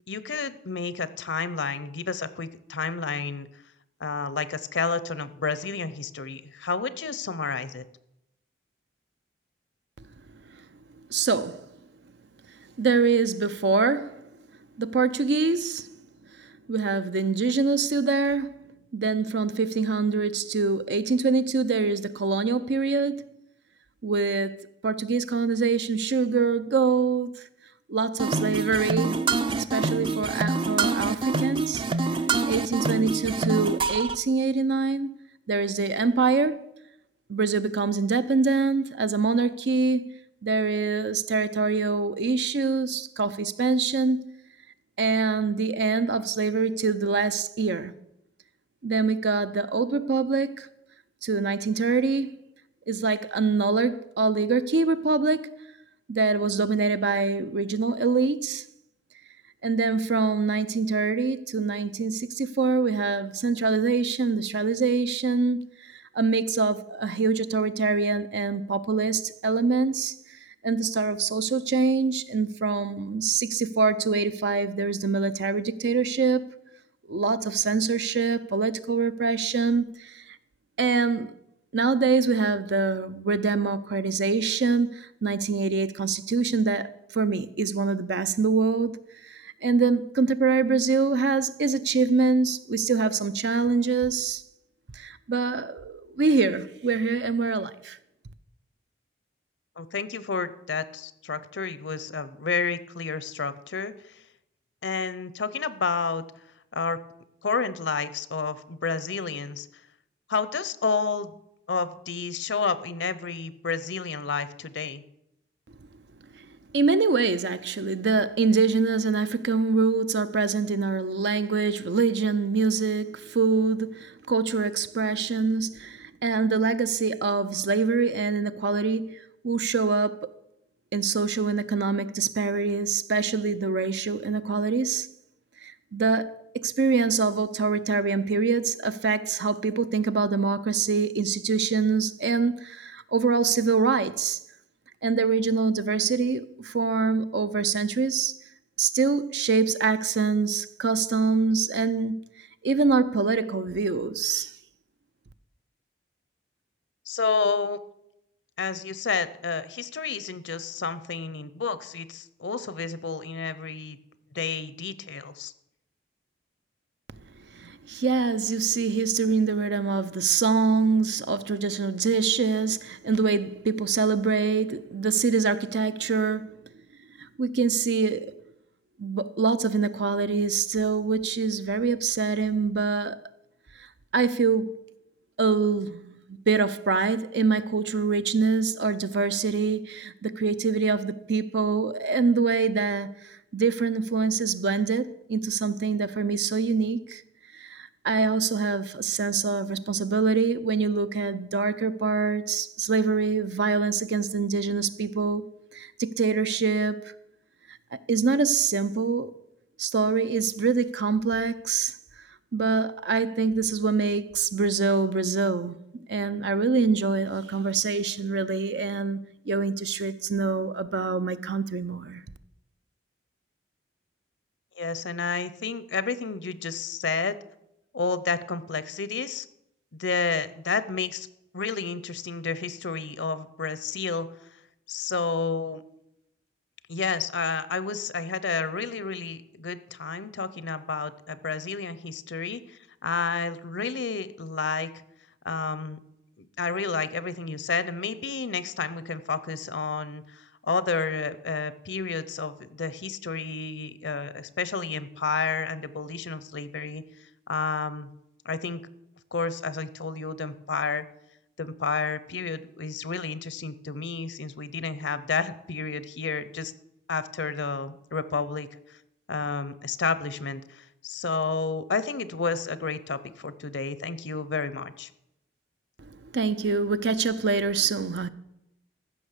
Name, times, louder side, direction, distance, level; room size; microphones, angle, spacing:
voice 1, 0.1-3.5 4.0-7.8 99.8-103.9 104.8-106.2 106.7-107.0 107.4-109.7 110.3-111.3 111.7-115.0 157.1-157.8 158.6-164.0 164.3-165.5 224.8-227.4 227.9-229.5 230.0-231.3 231.5-234.3 234.9-235.8 236.9-244.9 245.4-246.0 246.4-257.0 257.5-258.1 258.4-258.8 259.3-261.0 261.6-266.7 267.1-268.7 269.3-275.1, left 5 dB, 90° left, 0.7 m, -30 dB
voice 2, 11.1-11.7 12.8-14.3 14.8-15.9 16.4-23.3 24.0-27.3 27.9-29.2 29.6-31.8 32.5-35.2 35.5-36.6 37.3-44.3 45.0-47.9 48.8-50.7 51.2-52.3 52.9-55.5 56.1-58.6 59.6-70.1 70.6-76.4 77.1-80.4 80.8-81.3 81.7-88.9 89.2-94.4 94.9-98.0 116.7-130.3 130.9-135.1 135.6-144.4 145.0-148.3 148.8-152.2 152.6-154.6 167.5-176.6 177.2-178.4 179.0-183.2 184.1-184.8 185.4-193.1 193.5-197.2 197.5-207.0 208.1-209.3 209.8-211.9 212.5-215.8 216.1-219.2 219.5-222.2 276.1-278.3, right 4 dB, 75° right, 0.6 m, -25 dB
sound 1, 28.2-34.2, right 4 dB, 30° right, 0.4 m, -26 dB
14.5 x 6.3 x 6.6 m
head